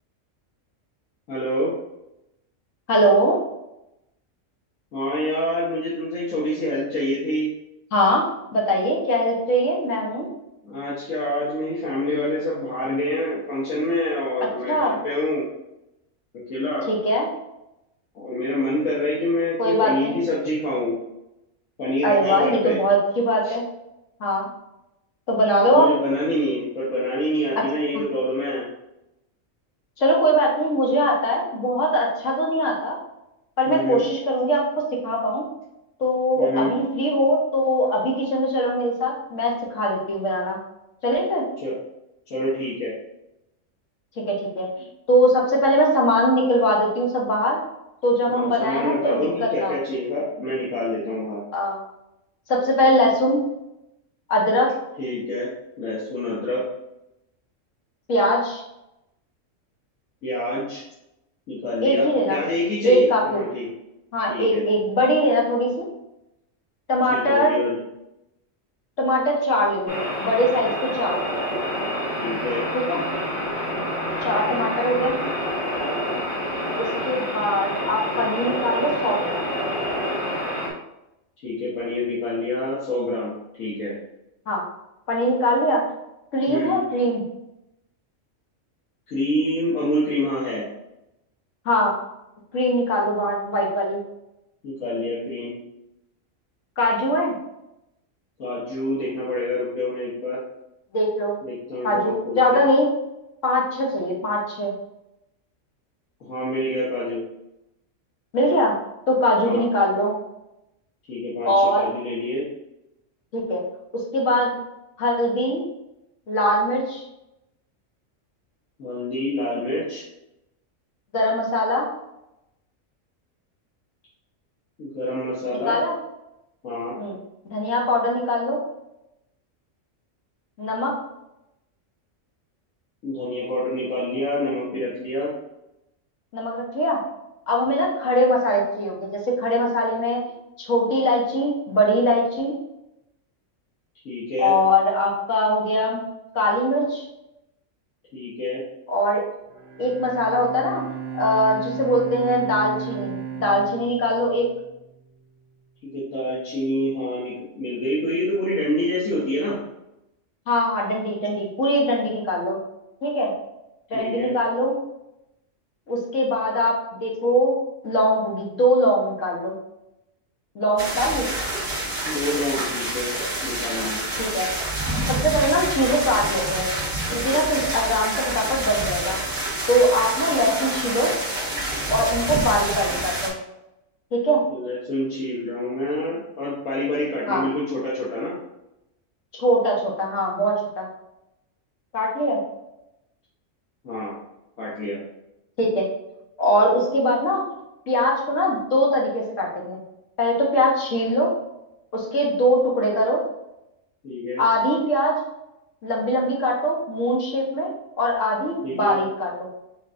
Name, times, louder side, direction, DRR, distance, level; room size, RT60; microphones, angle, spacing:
voice 1, 1.3-1.7 4.9-7.5 10.6-15.4 16.5-16.8 18.1-21.0 21.8-22.8 23.4-23.5 25.7-28.7 33.7-34.0 36.4-36.7 41.6-41.7 42.3-42.9 48.3-51.4 55.0-55.5 55.8-56.6 60.2-60.8 61.5-63.7 64.3-64.6 67.1-67.8 72.2-72.7 81.4-84.0 86.5-86.8 89.1-90.6 94.6-95.6 98.4-100.4 101.4-102.6 106.2-107.2 109.4-109.7 111.1-112.4 118.8-120.0 124.8-125.8 126.6-126.9 133.0-135.3 144.0-144.5 148.1-148.6 155.9-159.6 163.9-164.3 172.0-173.1 173.4-174.0 184.5-188.3 193.8-194.1 194.6-195.0 204.0-204.4 208.6-209.0, left 1 dB, 90° left, -9 dB, 1.5 m, -26 dB
voice 2, 2.9-3.4 7.9-8.2 8.5-10.3 14.7-14.9 16.9-17.3 19.6-20.1 22.0-23.6 24.2-24.5 25.3-25.9 30.0-33.0 33.6-34.6 35.0-35.4 36.0-40.6 41.0-41.4 44.2-47.6 48.0-49.7 51.5-51.8 52.5-53.4 54.3-54.7 58.1-58.6 61.8-62.4 62.8-63.4 64.1-65.9 66.9-67.6 69.0-71.2 72.7-73.0 74.2-75.2 76.8-79.4 84.5-84.6 85.1-85.8 86.3-87.2 91.6-92.0 92.5-94.0 96.8-97.3 100.9-101.3 101.8-102.9 103.4-104.7 108.3-108.7 109.1-110.1 111.4-111.9 113.3-113.7 113.9-114.6 115.0-115.6 116.3-117.0 121.1-121.9 125.7-125.9 127.0-127.2 127.5-128.6 130.6-130.9 136.3-137.0 137.5-140.2 140.6-142.5 144.4-146.0 146.3-147.0 148.9-149.2 149.8-150.8 151.1-154.5 160.5-162.6 163.0-163.3 163.9-164.7 165.9-167.6 167.8-169.5 170.5-171.3 174.2-174.5 175.1-176.7 177.1-179.2 179.7-181.1 181.9-183.3 184.1-184.4 187.3-187.4 189.3-190.9 191.9-192.4 195.6-195.9 196.4-197.4 197.9-199.8 200.2-201.3 201.9-203.2 204.4-205.1 205.8-207.7 208.0-209.5, equal, 75° left, -1 dB, 1.4 m, -21 dB
sound 1, 69.9-80.7, equal, 25° left, 1.1 m, -27 dB
Bowed string instrument, 149.5-154.9, right 8 dB, 60° right, 0.8 m, -34 dB
sound 2, 170.8-183.3, right 1 dB, 25° right, 1.2 m, -28 dB
4.3 x 3.8 x 2.5 m, 0.88 s
omnidirectional pair, 1.3 m